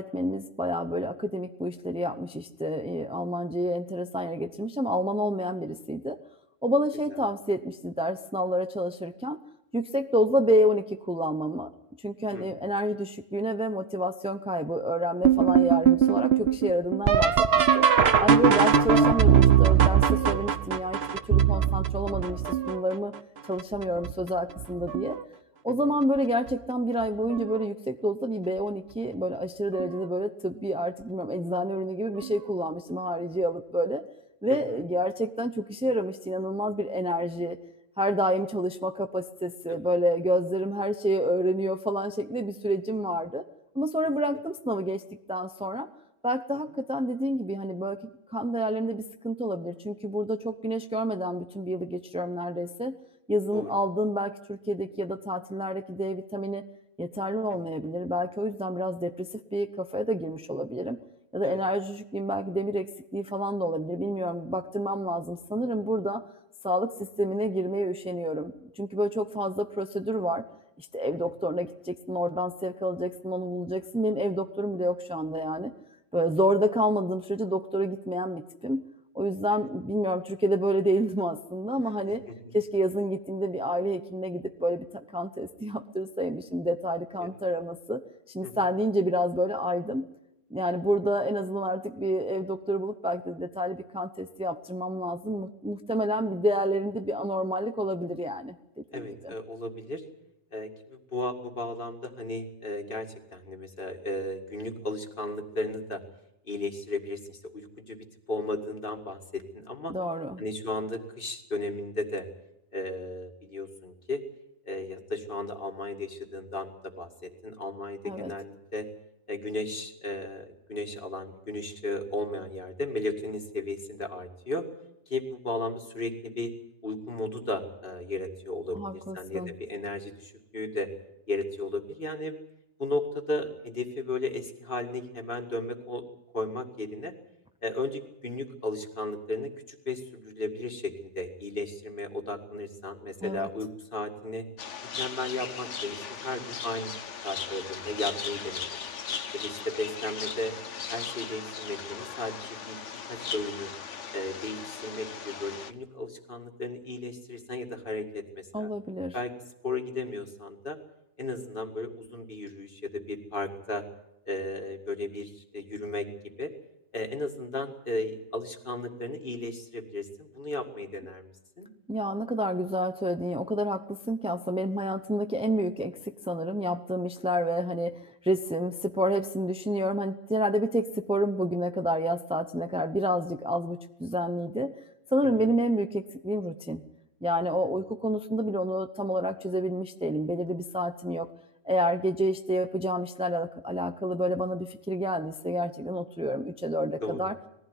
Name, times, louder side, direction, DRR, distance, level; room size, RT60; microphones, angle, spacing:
voice 1, 0.0-6.2 6.6-9.4 9.7-11.7 12.0-17.9 18.2-21.0 21.3-23.1 23.5-25.2 25.6-34.0 34.4-37.6 38.0-43.4 43.7-45.0 45.3-45.9 46.2-48.0 48.3-52.9 53.3-56.6 57.0-61.0 61.3-62.9 63.1-66.2 66.6-66.9 67.2-70.4 70.8-75.7 76.1-78.8 79.1-82.2 82.5-88.0 88.3-90.1 90.5-99.3 109.9-110.4 118.0-118.3 128.7-129.5 143.2-143.5 158.5-159.2 171.9-184.7 185.1-186.8 187.2-191.3 191.6-197.3, equal, 5° right, 8 dB, 0.6 m, -29 dB
sound 1, 15.2-22.9 23.6-24.1 24.6-25.2 26.5-26.6 27.3-27.6 29.8-29.9 32.2-32.3, right 8 dB, 55° right, 1.2 m, -21 dB
voice 2, 34.5-34.8 39.7-39.8 53.5-53.7 61.4-61.6 82.1-82.4 87.2-87.3 88.4-88.7 98.9-100.0 100.5-106.0 106.5-109.9 110.4-112.3 112.7-114.2 114.7-118.9 119.3-124.7 125.1-126.5 126.8-130.9 131.3-132.3 132.8-136.0 136.3-137.1 137.6-139.5 139.9-144.4 145.0-146.9 147.2-148.8 149.3-150.5 150.9-152.8 153.1-153.7 154.1-158.7 159.1-159.3 159.6-160.8 161.2-163.8 164.3-166.1 166.4-166.5 166.9-171.3 171.6-171.7 185.4-185.5 187.6-187.7 197.0-197.2, left 2 dB, 40° left, 5 dB, 2.3 m, -35 dB
sound 2, 144.6-155.7, left 7 dB, 65° left, 1.3 m, -38 dB
20.5 x 15.0 x 9.4 m, 0.85 s
omnidirectional pair, 1.4 m